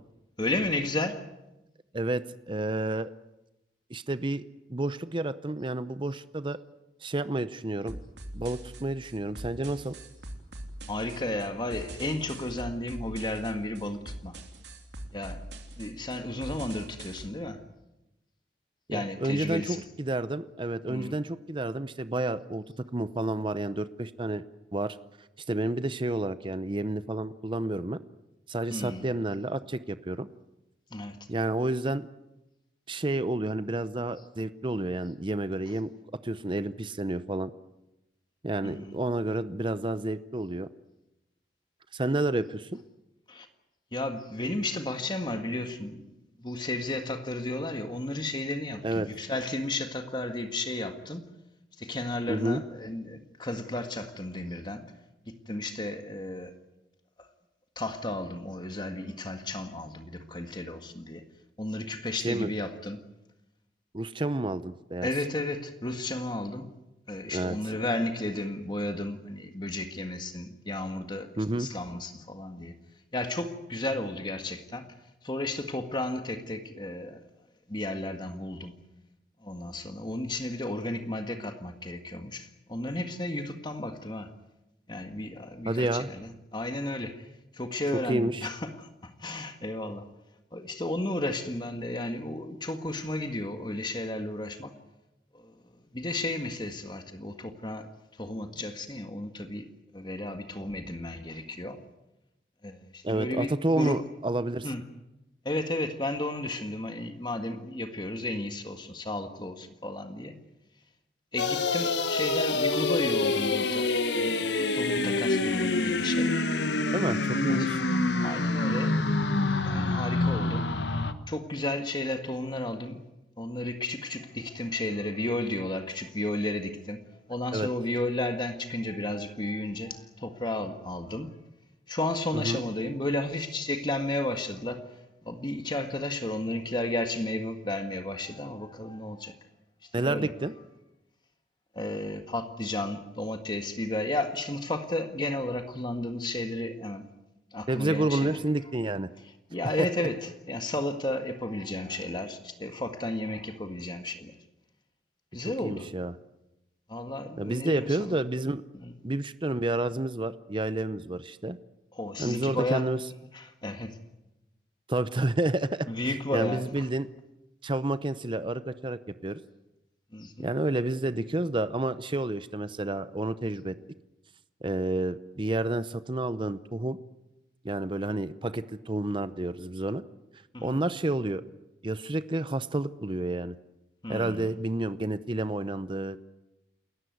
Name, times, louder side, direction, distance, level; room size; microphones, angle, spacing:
voice 1, 0.4-1.3 10.9-14.4 15.1-15.4 15.8-17.6 18.9-19.9 20.9-21.2 28.7-29.1 30.9-31.2 38.6-38.9 43.3-43.5 43.9-46.0 46.4-51.3 51.8-54.9 55.3-56.5 57.2-57.3 57.8-61.2 61.6-63.1 65.0-66.8 67.1-72.8 73.1-74.9 75.2-77.2 77.7-78.8 79.4-84.3 84.9-90.1 90.5-94.8 95.3-101.8 102.6-104.0 104.6-104.8 105.5-110.4 111.3-114.5 114.7-116.3 117.4-117.7 118.2-120.7 121.3-123.0 123.4-131.4 131.9-134.9 135.3-139.3 140.0-140.3 141.7-147.1 147.5-148.4 149.5-154.3 155.3-155.9 156.9-158.1 158.7-158.9 161.9-162.9 163.3-164.0 165.9-166.9 170.1-170.5 180.5-180.8 184.0-184.5, left 1 dB, 25° left, 1.7 m, -33 dB
voice 2, 1.9-3.1 3.9-4.4 4.7-6.6 7.0-8.0 8.3-9.9 18.9-22.6 22.9-24.4 24.7-25.0 25.5-28.0 28.5-30.3 31.3-32.1 32.9-35.9 36.2-37.5 38.4-40.7 41.9-42.8 48.8-49.1 52.3-52.6 62.2-62.5 63.9-65.1 67.3-67.6 71.4-71.7 85.7-86.1 88.1-88.5 103.0-104.7 116.9-117.8 127.5-127.7 132.3-132.6 139.9-140.5 147.7-149.1 155.4-156.1 157.4-158.6 159.0-161.6 162.2-163.0 164.9-165.9 166.3-167.1 167.6-169.4 170.4-173.7 174.6-177.0 177.6-180.0 180.6-181.4 181.8-183.6 184.1-186.2, right 2 dB, 30° right, 0.7 m, -30 dB
sound 1, 7.9-17.3, right 1 dB, 85° right, 3.0 m, -43 dB
sound 2, 111.4-121.1, left 2 dB, 85° left, 1.3 m, -26 dB
28.5 x 14.5 x 9.4 m
head